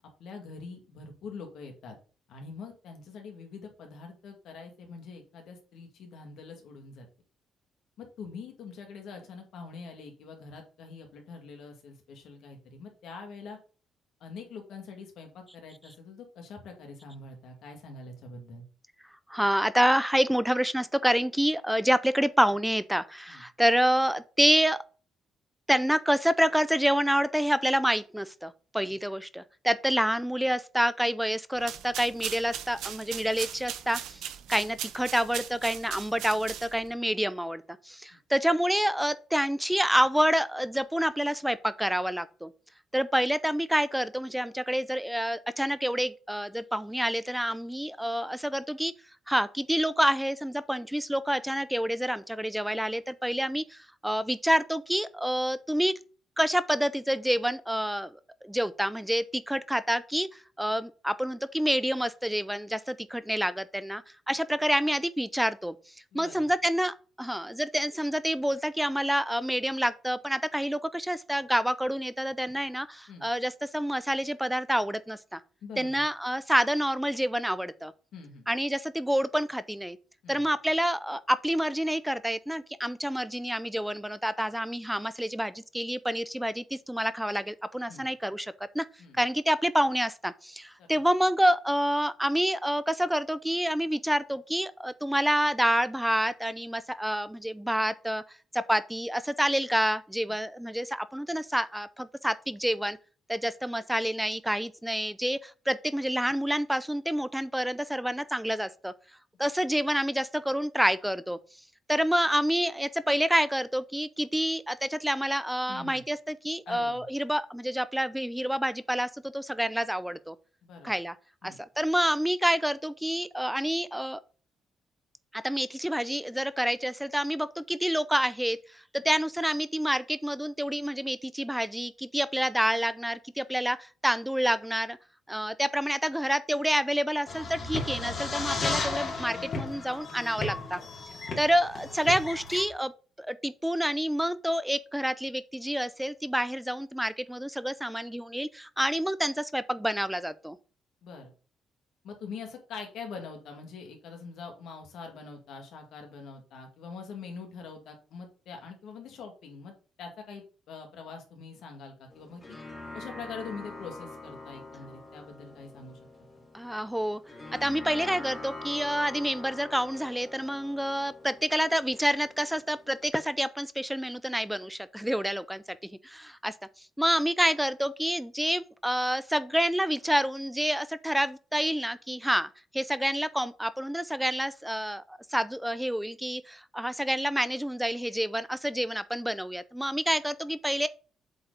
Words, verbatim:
आपल्या घरी भरपूर लोकं येतात आणि मग त्यांच्यासाठी विविध पदार्थ करायचे म्हणजे एखाद्या स्त्रीची धांदलच उडून जाते. मग तुम्ही तुमच्याकडे जर अचानक पाहुणे आले किंवा घरात काही आपलं ठरलेलं असेल स्पेशल काहीतरी, मग त्यावेळेला अनेक लोकांसाठी स्वयंपाक करायचा असेल, तर तो कशाप्रकारे सांभाळता? काय सांगाल याच्याबद्दल? हां, आता हा एक मोठा प्रश्न असतो कारण की अ, जे आपल्याकडे पाहुणे येतात, हं, तर अ, ते त्यांना कसं प्रकारचं जेवण आवडतं हे आपल्याला माहीत नसतं, पहिली तर गोष्ट. त्यात तर लहान मुले असतात, काही वयस्कर असतात, काही मिडल असतात म्हणजे मिडल एजचे असतात. काहींना तिखट आवडतं, काहींना आंबट आवडतं, काहींना मीडियम आवडतं. त्याच्यामुळे अ, त्यांची आवड अ, जपून आपल्याला स्वयंपाक करावा लागतो. तर पहिल्यात आम्ही काय करतो म्हणजे आमच्याकडे जर अ, अचानक एवढे अ, जर पाहुणे आले तर आम्ही अ, असं करतो की हां, किती लोकं आहे समजा पंचवीस लोकं अचानक एवढे जर आमच्याकडे जेवायला आले, तर पहिले आम्ही अ, विचारतो की अ, तुम्ही कशा पद्धतीचं जेवण अ, जेवता? म्हणजे तिखट खाता की अ, आपण म्हणतो की मीडियम असतं जेवण, जास्त तिखट नाही लागत त्यांना. अशा प्रकारे आम्ही आधी विचारतो. मग बरं. समजा त्यांना हं, जर त्या समजा ते बोलतात की आम्हाला अ, मीडियम लागतं. पण आता काही लोकं कसे असतात गावाकडून येतात, तर त्यांना आहे ना हं, अ, जास्त असं मसाल्याचे पदार्थ आवडत नसतात. बरोबर. त्यांना अ, साधं नॉर्मल जेवण आवडतं हं, हं, आणि जास्त ते गोड पण खाती नाहीत. तर हं. मग आपल्याला अ, आपली मर्जी नाही करता येत ना, की आमच्या मर्जीने आम्ही जेवण बनवतो. आता आज आम्ही हां, मसाल्याची भाजीच केली आहे, पनीरची भाजी तीच तुम्हाला खावं लागेल. आपण असं हं, नाही करू शकत ना, हं. कारण की ते आपले पाहुणे असतात. बरोबर. तेव्हा मग अ, आम्ही अ, कसं करतो, की आम्ही विचारतो, की अ, तुम्हाला डाळ-भात आणि मसा अ, म्हणजे भात, अ, चपाती असं चालेल का जेवण? म्हणजे असं आपण म्हणतो ना, सा अ, फक्त सात्विक जेवण, त्यात जास्त मसाले नाही, काहीच नाही. जे प्रत्येक म्हणजे लहान मुलांपासून ते मोठ्यांपर्यंत सर्वांना चांगलंच असतं. तसं जेवण आम्ही जास्त करून ट्राय करतो. तर मग आम्ही याचं पहिले काय करतो, की किती अ, त्याच्यातले आम्हाला अ, हं, हं. माहिती असतं, की अ, अरे वाह! हिरवा म्हणजे जो आपला हि हिरवा भाजीपाला असतो, तो तो सगळ्यांनाच आवडतो बरोबर. खायला हं, असं. तर मग आम्ही काय करतो, की अ, आणि अ, आता मेथीची भाजी जर करायची असेल, तर आम्ही बघतो किती लोकं आहेत. तर त्यानुसार आम्ही ती मार्केटमधून तेवढी म्हणजे मेथीची भाजी, किती आपल्याला डाळ लागणार, किती आपल्याला तांदूळ लागणार, अ, त्याप्रमाणे आता घरात तेवढे अवेलेबल असेल तर ठीक आहे, नसेल तर मग आपल्याला तेवढं मार्केटमधून जाऊन आणावं लागतं. तर अ, सगळ्या गोष्टी अ, टिपून आणि मग तो एक घरातली व्यक्ती जी असेल, ती बाहेर जाऊन मार्केटमधून सगळं सामान घेऊन येईल आणि मग त्यांचा स्वयंपाक बनवला जातो. बरं. मग तुम्ही असं काय-काय बनवता? म्हणजे एखादा समजा मांसाहार बनवता, शाकाहार बनवता किंवा मग असं मेनू ठरवता. मग त्या आणि किंवा मग ते शॉपिंग. मग त्याचा काही अ, प्रवास तुम्ही सांगाल का? किंवा मग ती कशाप्रकारे तुम्ही ते प्रोसेस करता एकंदरीत त्याबद्दल काही सांगू शकता का? हां, हो. आता आम्ही पहिले काय करतो, की अ, आधी मेंबर जर काउंट झाले, तर मग अ, प्रत्येकाला आता विचारण्यात कसं असतं, प्रत्येकासाठी आपण स्पेशल मेनू तर नाही बनवू शकत एवढ्या लोकांसाठी असतं. मग आम्ही काय करतो, की जे अ, सगळ्यांना विचारून जे असं ठरवता येईल ना, की हां, हे सगळ्यांना कॉम आपण म्हणतो ना सगळ्यांना अ, साजू अ, हे होईल, की हां, सगळ्यांना मॅनेज होऊन जाईल हे जेवण, असं जेवण आपण बनवूयात. मग आम्ही काय करतो, की पहिले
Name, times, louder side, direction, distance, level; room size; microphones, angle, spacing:
voice 1, 0.2-2.0 2.3-7.1 8.0-13.6 14.2-18.7 23.3-23.4 28.9-29.0 38.1-38.2 66.1-66.5 73.1-73.3 75.6-76.0 78.1-78.5 80.2-80.4 87.9-88.0 89.0-89.2 90.8-91.0 109.3-109.5 115.7-116.0 116.7-117.0 120.6-120.9 121.4-121.6 151.0-151.3 152.0-162.6 162.9-166.0 166.3-166.4, left 5 dB, 75° left, 2.2 m, -44 dB
voice 2, 19.3-24.8 25.7-34.2 34.5-42.5 42.9-48.9 49.3-55.9 56.4-75.4 75.8-77.9 78.5-80.0 80.3-88.8 89.1-103.0 103.3-108.9 109.4-111.4 111.9-120.3 120.8-121.1 121.4-124.2 125.3-135.0 135.3-140.8 141.4-142.9 143.2-150.6 166.5-167.2 167.5-175.8 176.0-190.9, equal, 5° right, 0.4 m, -28 dB
sound 1, 31.6-36.9, right 10 dB, 85° right, 0.8 m, -39 dB
sound 2, 137.3-142.6, left 3 dB, 50° left, 2.5 m, -34 dB
sound 3, 162.1-173.0, left 2 dB, 20° left, 2.0 m, -44 dB
7.8 x 4.0 x 3.9 m
cardioid pair, 90°, 0 cm